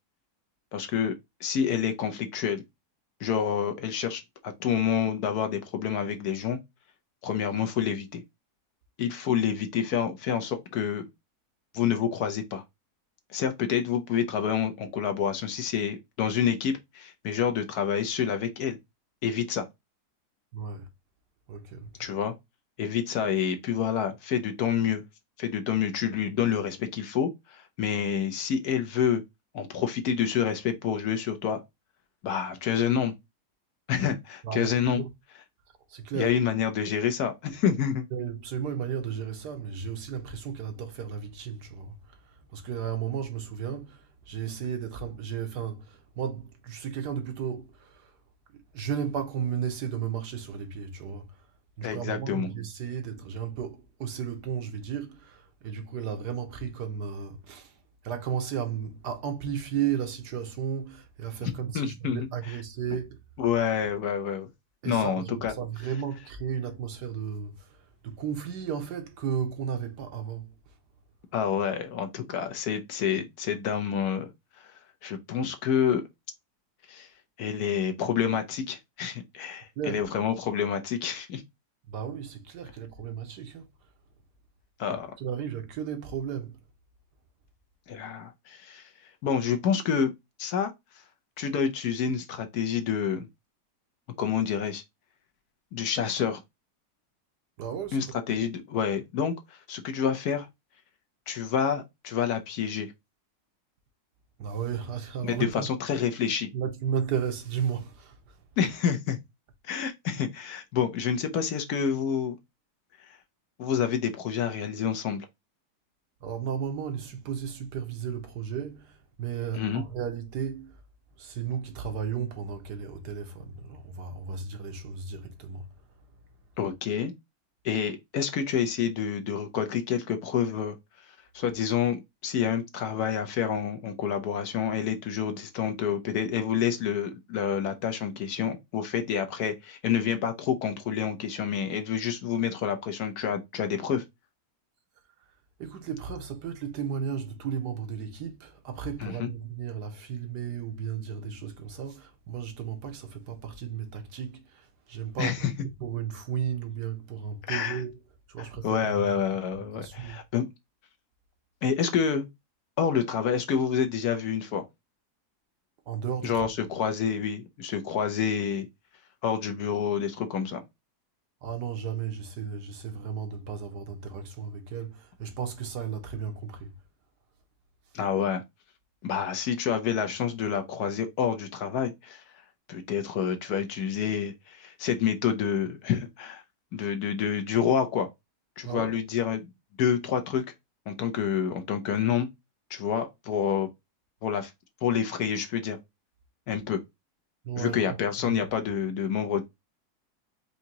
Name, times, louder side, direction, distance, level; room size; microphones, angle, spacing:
voice 1, 0.7-1.1 1.4-2.6 3.2-4.2 4.6-6.6 7.2-8.2 9.0-11.1 11.7-12.6 13.3-18.8 19.2-19.7 22.0-22.3 22.8-25.0 25.4-29.2 29.5-31.6 32.2-33.1 33.9-35.0 36.1-38.1 51.8-52.5 61.7-62.6 63.4-64.5 64.8-65.5 71.3-74.3 74.6-74.7 75.0-76.1 76.9-77.1 77.4-81.4 84.8-85.1 87.9-88.9 89.2-90.1 90.4-90.7 91.4-93.3 94.2-94.8 95.7-96.4 97.9-99.3 99.7-100.5 101.3-102.9 105.2-106.5 108.6-109.2 109.7-112.4 113.6-115.2 119.6-119.8 126.6-127.1 127.6-130.7 131.3-144.0 149.0-149.3 155.2-155.5 157.5-157.8 158.4-160.4 161.6-162.3 162.8-164.7 166.2-168.7 169.2-170.6 177.9-178.4 179.0-182.2 182.7-186.4 186.7-188.1 188.6-189.5 189.8-190.4 190.9-192.3 192.7-193.7 194.2-194.5 194.8-195.8 196.5-196.8 197.6-199.4, left 8 dB, 70° left, 1.2 m, -28 dB
voice 2, 20.5-20.9 21.5-22.1 34.4-35.1 35.9-36.3 38.1-48.1 48.5-51.4 51.8-57.8 58.0-63.2 64.8-67.8 68.0-70.5 79.8-80.1 81.9-83.7 85.2-86.6 97.6-98.2 104.4-105.7 106.5-108.4 116.2-120.8 121.2-125.7 145.6-158.0 158.3-159.1 159.7-160.2 165.9-166.5 171.4-176.8 188.6-189.0 197.4-198.0 198.2-198.4, right 8 dB, 80° right, 1.5 m, -34 dB
4.8 x 2.7 x 2.9 m
omnidirectional pair, 1.7 m